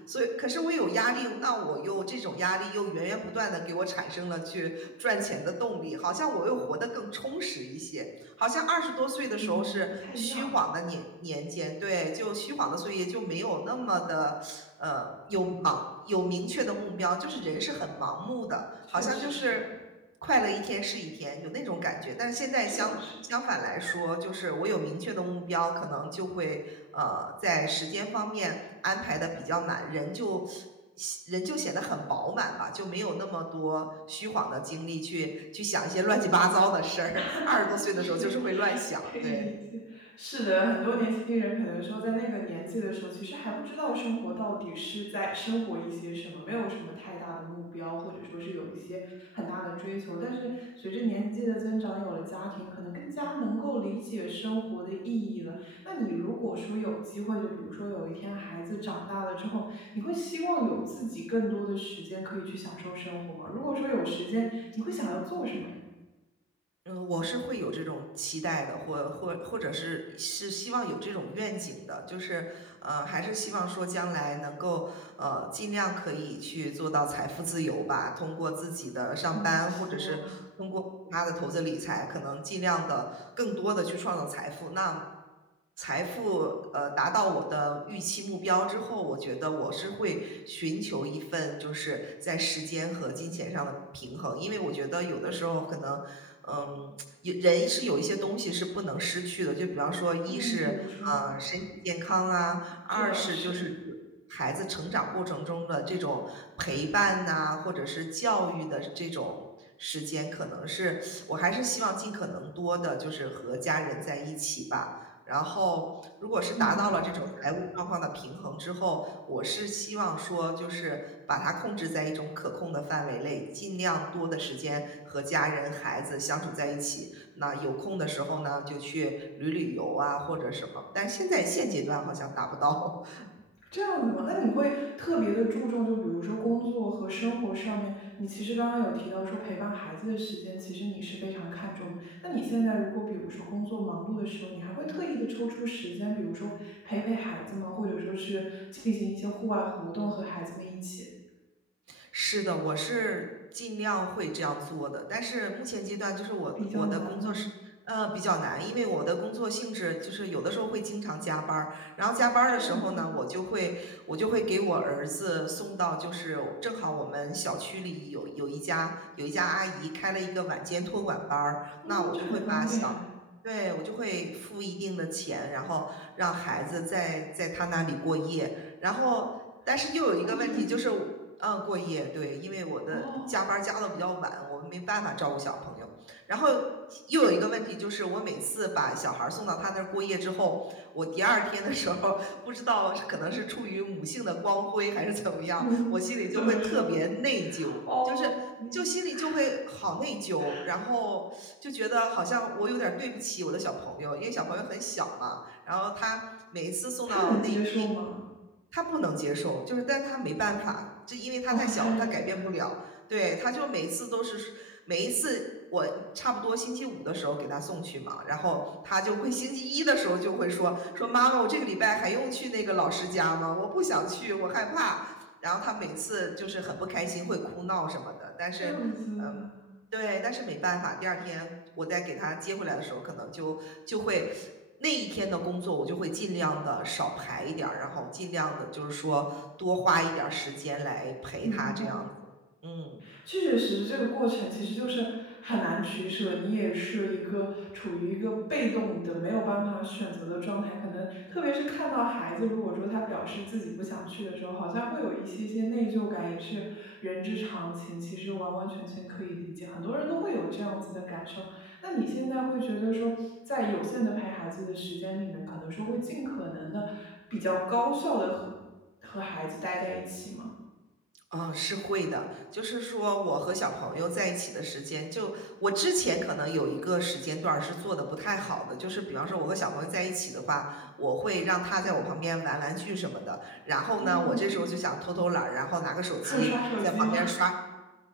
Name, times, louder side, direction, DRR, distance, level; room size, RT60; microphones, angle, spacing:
voice 1, 0.1-15.8 16.1-19.6 20.2-22.9 23.3-28.5 28.8-30.6 31.0-39.5 66.9-85.0 85.8-96.9 97.2-103.9 104.3-109.4 109.8-114.9 115.3-115.8 116.2-121.0 121.3-133.3 151.9-153.2 153.5-157.5 157.9-172.9 173.4-179.3 179.7-181.0 181.4-186.6 186.9-195.6 195.9-197.8 198.1-198.3 198.7-206.2 206.5-207.8 208.7-215.4 215.7-225.1 225.4-228.7 229.2-229.3 229.9-234.5 234.8-242.1 242.6-243.0 271.3-286.5 286.8-287.7, right 2 dB, 90° right, 2 dB, 1.5 m, -31 dB
voice 2, 9.4-10.5 19.0-19.6 22.7-23.1 37.1-37.6 37.9-38.8 39.1-65.7 79.3-80.3 100.3-101.2 102.9-103.5 116.5-117.1 133.7-151.1 156.6-157.4 162.6-163.0 171.8-173.0 180.3-180.7 182.9-183.3 195.6-196.9 197.5-198.3 198.6-199.4 200.4-200.6 207.1-208.2 211.5-212.4 228.5-229.6 241.4-242.0 243.0-268.5 269.0-270.5 284.0-284.7 286.2-287.3, right 1 dB, 65° left, -6 dB, 3.8 m, -32 dB
14.0 x 12.5 x 2.8 m, 1.1 s
head